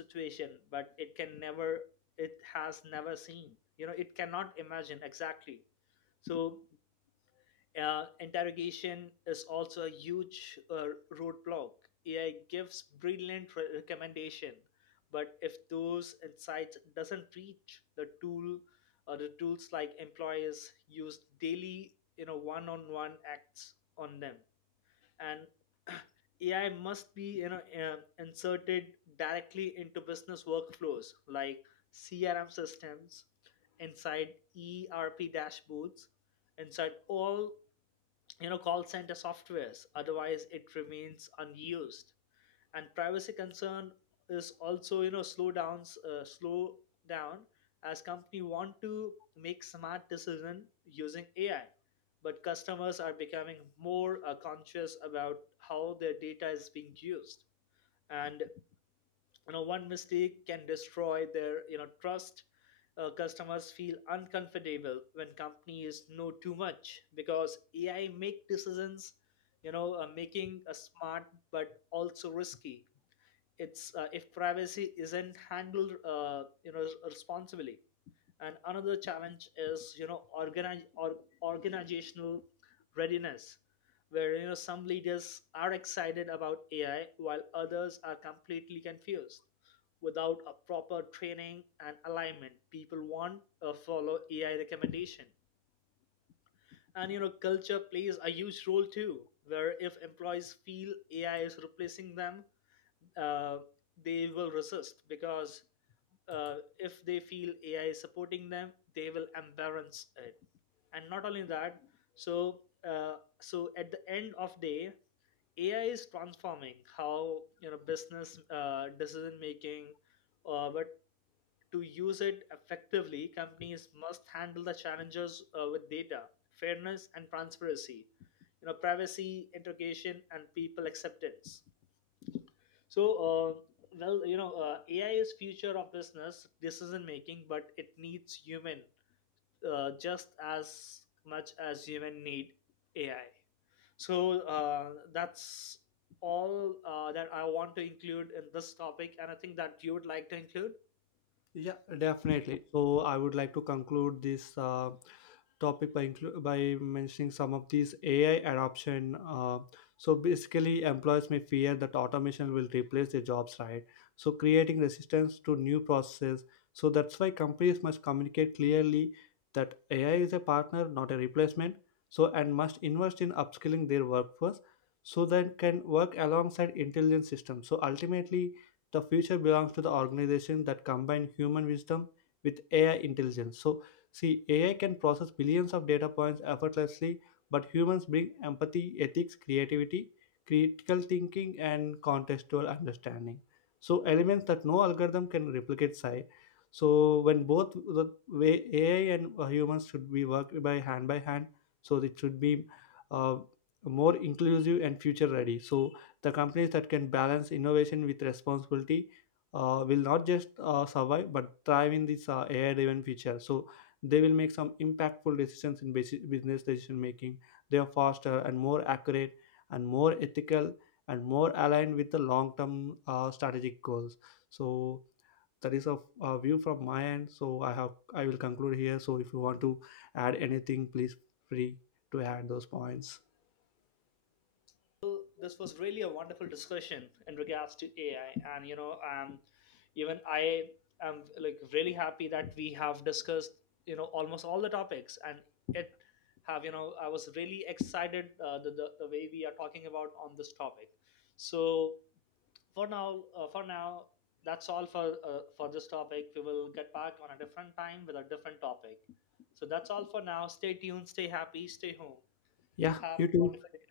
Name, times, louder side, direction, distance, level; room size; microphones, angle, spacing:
voice 1, 0.0-1.9 2.2-5.6 6.2-6.6 7.7-11.7 12.1-14.6 15.1-18.7 19.1-21.9 22.2-23.7 24.0-24.4 25.2-25.5 25.9-26.1 26.4-31.6 31.9-33.2 33.8-36.1 36.6-37.6 38.4-42.0 42.7-43.9 44.3-46.8 47.1-47.4 47.8-51.7 52.2-57.4 58.1-58.5 59.5-62.3 63.0-69.1 69.6-71.3 71.5-72.8 73.6-77.8 78.4-82.4 83.0-83.6 84.1-89.4 90.0-95.3 96.7-102.4 103.2-103.7 104.0-105.6 106.3-110.3 110.9-111.8 112.2-114.9 115.6-119.9 120.4-121.0 121.7-126.3 126.6-128.0 128.6-131.6 132.2-132.4 132.9-133.6 133.9-138.8 139.6-141.0 141.3-142.5 142.9-143.3 144.0-145.8 146.2-150.8 152.2-152.3 235.0-239.4 239.7-240.7 241.0-243.5 243.9-245.9 246.4-250.9 251.4-252.0 252.8-254.1 254.4-259.0 259.6-262.2 263.0-263.5, left 10 dB, 70° left, 1.1 m, -38 dB
voice 2, 151.5-155.3 155.6-163.8 164.2-166.4 166.8-169.2 169.5-171.8 172.1-174.6 175.1-178.6 178.9-182.1 182.4-183.9 184.2-187.2 187.5-190.1 190.5-193.4 193.8-196.2 196.7-201.5 201.8-202.8 203.1-203.5 203.8-209.1 209.5-217.4 217.7-219.3 219.7-220.7 221.1-224.1 224.6-225.0 225.6-231.1 231.5-231.8 232.1-233.2 262.8-263.6, left 9 dB, 85° left, 0.4 m, -31 dB
8.9 x 8.2 x 4.6 m
omnidirectional pair, 1.6 m